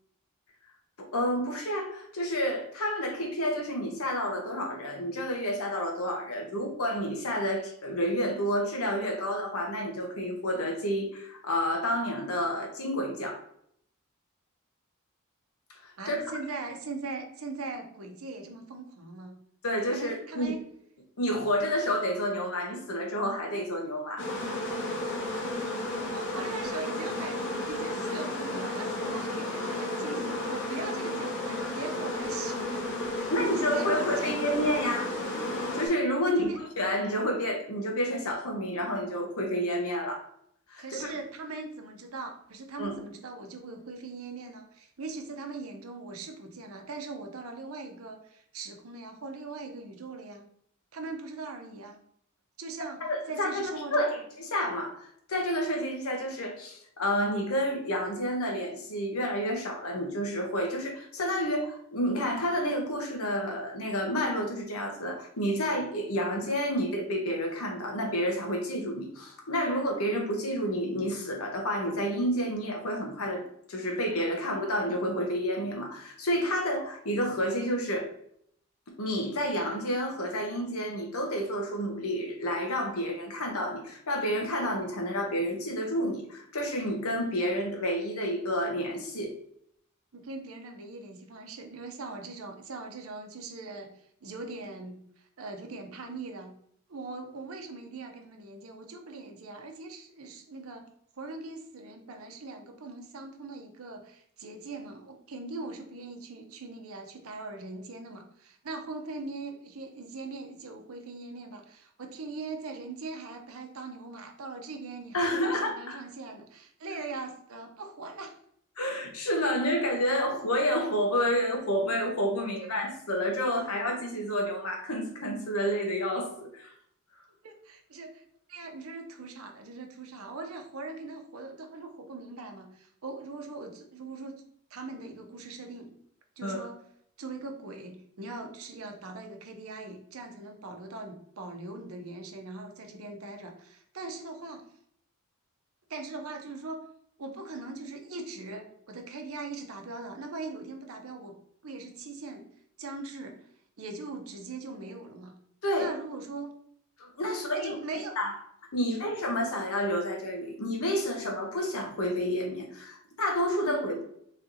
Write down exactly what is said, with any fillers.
不呃，不是啊，就是他们的 KPI 就是你下到了多少人，你这个月下到了多少人。如果你下的人越多，质量越高的话，那你就可以获得金呃当年的金轨奖。啊，这现在现在现在鬼界也这么疯狂吗？对，就他们他们是你你活着的时候得做牛马，你死了之后还得做牛马。我活着的时候已经很已经死苦了，那死后还给我这个金，我要这个金，别活太凶。那你就会活成一点点呀。就是如果你不选，你就会变，你就变成小透明，然后你就灰飞烟灭了。可是他们怎么知道？可是他们怎么嗯，知道我就会灰飞烟灭呢？也许在他们眼中我是不见了，但是我到了另外一个时空了呀，或另外一个宇宙了呀，他们不知道而已啊。就像在现实在这个生活中，设定之下嘛，在这个设计之下，就是呃，你跟阳间的联系越来越少了，你就是会，就是相当于你看他的那个故事的那个脉络就是这样子的。你在阳间，你得被别人看到，那别人才会记住你。那如果别人不记住你，你死了的话，你在阴间你也会很快的，就是被别人看不到，你就会灰飞烟灭嘛。所以它的一个核心就是。你在阳间和在阴间，你都得做出努力来让别人看到你，让别人看到你，才能让别人记得住你，这是你跟别人唯一的一个联系。你跟别人的唯一联系方式，比如像我这种，像我这种就是有点呃有点叛逆的，我我为什么一定要跟他们连接？我就不连接啊！而且是是那个活人跟死人本来是两个不能相通的一个结界嘛，我肯定我是不愿意去去那个呀，去打扰人间的嘛。那灰飞烟烟灭就灰飞烟灭吧。我天天在人间还还当牛马，到了这边你还给我上纲上线的，累得要死的，不活了。是的，你就感觉活也活不活不活不明白，死了之后还要继续做牛马，吭哧吭哧的累得要死。是，哎呀，你这是图啥呢？这是图啥？我这活人跟他活的，都还是活不明白吗？我如果说我如果说他们的一个故事设定，就是说嗯，作为一个鬼，你要就是要达到一个 K P I，这样才能保留到你保留你的元神，然后在这边待着。但是的话，但是的话就是说，我不可能就是一直我的 K P I 一直达标的，那万一有一天不达标，我不也是期限将至，也就直接就没有了吗？那对，如果说那所以你就没有。想，你为什么想要留在这里？你为什么不想灰飞烟灭？大多数的鬼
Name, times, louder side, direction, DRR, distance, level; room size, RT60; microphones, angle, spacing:
voice 1, 1.0-13.4 15.8-16.2 19.6-20.5 21.2-24.3 33.3-35.1 35.6-40.2 40.7-41.1 42.8-42.9 53.0-73.4 73.7-78.1 79.0-89.3 115.1-116.0 118.8-126.7 136.4-136.7 155.6-155.9 157.0-157.8 158.2-158.3 158.7-164.0, equal, 85° left, 2 dB, 1.0 m, -30 dB
voice 2, 16.0-19.4 19.9-20.6 26.1-34.6 36.2-36.6 40.8-50.4 50.9-52.0 52.6-54.1 90.1-96.5 96.9-100.9 101.2-118.4 122.6-122.7 123.4-123.6 127.4-128.2 128.5-134.4 134.7-135.9 136.4-136.8 137.2-144.6 145.9-146.8 147.2-151.4 151.6-152.5 152.8-153.5 153.8-155.3 155.8-156.5 157.3-158.2 158.8-159.1, right 3 dB, 75° right, 4 dB, 0.7 m, -41 dB
sound 1, 24.2-35.9, left 1 dB, 60° left, 0.9 m, -33 dB
3.3 x 2.8 x 3.9 m, 0.67 s
head